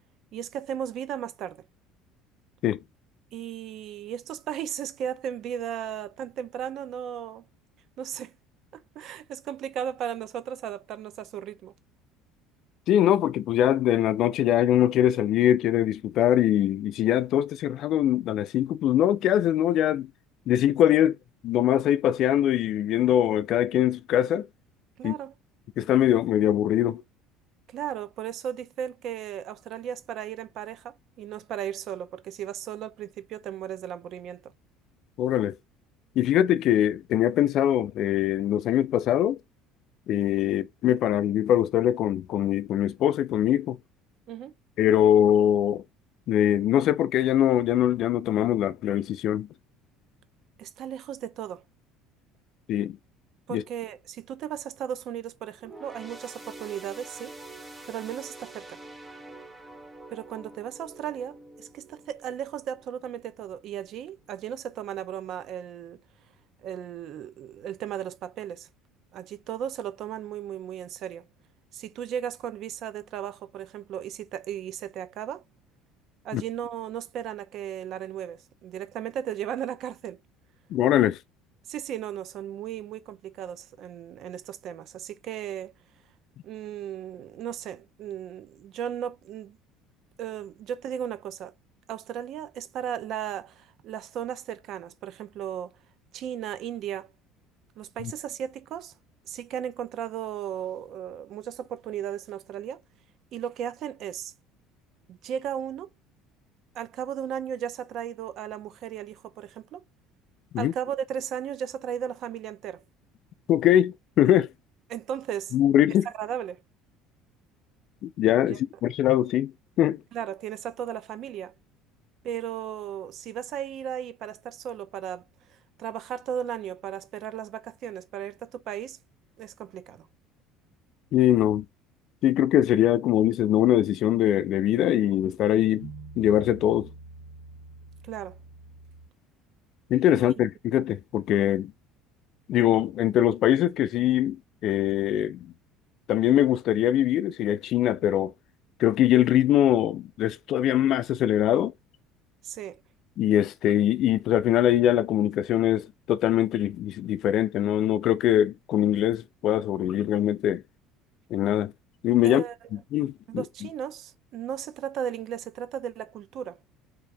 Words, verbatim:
Y es que hacemos vida más tarde. Sí, Y estos países que hacen vida tan temprano, no, no sé, es complicado para nosotros adaptarnos a su ritmo. sí, ¿no? Porque pues ya en la noche ya uno quiere salir, quiere disfrutar y, y si ya todo está cerrado a las cinco pues no, ¿qué haces, no? Ya de cinco a diez nomás ahí paseando y viendo cada quien en su casa y Claro, que está medio, medio aburrido. claro, por eso dicen que Australia es para ir en pareja y no es para ir solo, porque si vas solo al principio te mueres del aburrimiento. Órale. Y fíjate que tenía pensado eh, en los años pasados eh, irme para vivir para Australia con, con mi, con mi esposa y con mi hijo, Ujú. pero eh, no sé por qué ya no, ya no, ya no tomamos la, la decisión. Está lejos de todo. Sí, y es- Porque si tú te vas a Estados Unidos, por ejemplo, hay muchas oportunidades, sí, pero al menos está cerca. Pero cuando te vas a Australia, es que está ce- lejos de absolutamente todo. Y allí, allí no se toman a broma el, el, el tema de los papeles. Allí todo se lo toman muy, muy, muy en serio. Si tú llegas con visa de trabajo, por ejemplo, y, si te- y se te acaba, allí no, no esperan a que la renueves. Directamente te llevan a la cárcel. órale. Sí, sí, no, no, son muy, muy complicados en, en estos temas. Así que, mm, no sé, mm, yo no, mm, eh, yo te digo una cosa, Australia es para la- las zonas cercanas, por ejemplo, China, India, los países asiáticos sí que han encontrado eh, muchas oportunidades en Australia y lo que hacen es, llega uno, al cabo de un año ya se ha traído a la mujer y al hijo, por ejemplo, al Ujú. cabo de tres años ya se ha traído a la familia entera. Ok, Entonces, es aburrirte. agradable. Ya, sí, por ese lado sí. Claro, tienes a toda la familia, pero si vas a ir ahí para estar solo, para trabajar todo el año, para esperar las vacaciones, para irte a tu país, es complicado. Y no, sí, creo que sería, como dices, ¿no? Una decisión de, de vida y estar ahí, llevarse a todos. Claro. Y Interesante, fíjate, porque digo, entre los países que sí eh, también me gustaría vivir sería China, pero creo que ya el ritmo es todavía más acelerado sí, y este y, y, pues al final ahí ya la comunicación es totalmente di- di- diferente, ¿no? No creo que con inglés pueda sobrevivir realmente en nada. Y me llama. eh, los chinos no se trata del inglés, se trata de la cultura.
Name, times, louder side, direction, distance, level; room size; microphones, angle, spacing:
voice 1, 0.3-1.6 3.3-7.5 8.0-8.3 8.7-11.7 21.0-21.1 25.0-25.3 27.7-34.5 40.5-40.7 44.3-44.5 50.6-51.6 53.5-57.3 57.9-58.8 60.1-66.0 66.6-68.7 69.1-71.3 71.7-75.4 76.2-80.2 81.7-85.7 86.4-89.6 90.2-91.5 91.9-95.8 96.1-97.1 97.8-98.9 99.3-102.8 103.3-104.3 105.1-105.9 106.7-109.8 110.6-112.8 114.9-115.5 116.0-116.6 118.5-118.6 120.1-121.5 122.2-125.2 125.5-129.0 129.4-130.1 138.0-138.4 152.4-152.8 162.2-162.5 163.3-166.6, right 9 dB, 55° right, 0.6 m, -35 dB
voice 2, 12.9-20.1 20.5-21.2 21.4-24.5 25.0-25.1 25.8-27.0 35.2-35.6 36.2-39.4 40.1-43.8 44.8-45.8 46.3-49.5 52.7-53.0 53.5-53.6 76.3-76.4 80.7-81.2 98.0-98.1 110.5-110.7 113.5-114.5 115.5-116.1 118.0-119.5 119.8-120.0 131.1-131.6 132.2-135.9 136.2-136.9 139.9-141.7 142.5-145.5 146.1-148.3 148.8-151.7 153.2-160.6 161.3-161.7 162.0-162.4 162.9-163.4, left 11 dB, 55° left, 0.3 m, -22 dB
sound 1, 55.6-63.3 63.7-63.9 64.8-64.9, right 2 dB, 10° right, 0.7 m, -46 dB
sound 2, 135.8-139.1, right 3 dB, 85° right, 2.3 m, -45 dB
3.7 x 2.6 x 3.4 m
cardioid pair, 130°, 0 cm